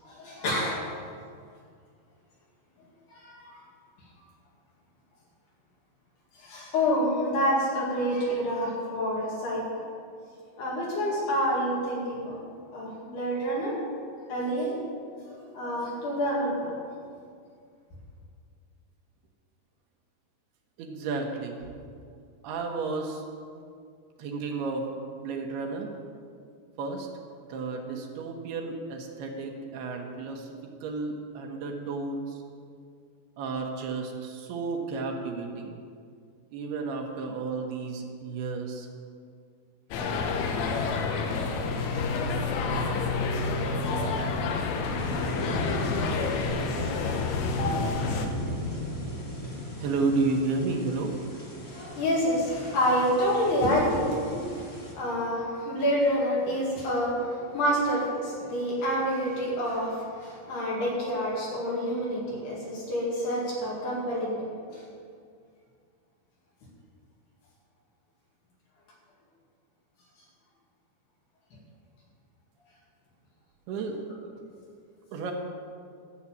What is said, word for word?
Oh, that's a great era for sci-fi. Uh, which ones are you thinking of? Uh, Blade Runner, Alien, uh, two thousand twelve. Exactly. I was thinking of Blade Runner first. The dystopian aesthetic and philosophical undertones are just so captivating, even after all these years. Hello, do you hear me? Hello? Yes, yes, I totally agree. Uh, Blade Runner is a masterpiece. The ambiguity of uh, Descartes' own humanity is still such a compelling topic. Well,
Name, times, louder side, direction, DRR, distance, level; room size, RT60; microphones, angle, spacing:
voice 1, 0.0-1.0 3.1-3.6 6.4-9.8 10.5-12.4 12.7-13.8 14.3-14.8 15.3-16.8 51.7-64.4 64.7-64.8, equal, 70° left, -5 dB, 4.2 m, -28 dB
voice 2, 20.8-21.6 22.4-23.2 24.2-24.9 25.2-25.9 26.8-27.1 27.5-30.5 30.8-32.4 33.4-35.7 36.5-38.9 49.8-51.2 73.7-74.0 75.1-75.3, right 3 dB, 75° right, 2 dB, 3.0 m, -32 dB
sound 1, 39.9-48.3, left 4 dB, 85° left, 3.2 m, -29 dB
sound 2, 45.0-54.9, equal, 30° left, 1.9 m, -36 dB
12.5 x 8.0 x 7.2 m, 2.2 s
omnidirectional pair, 4.9 m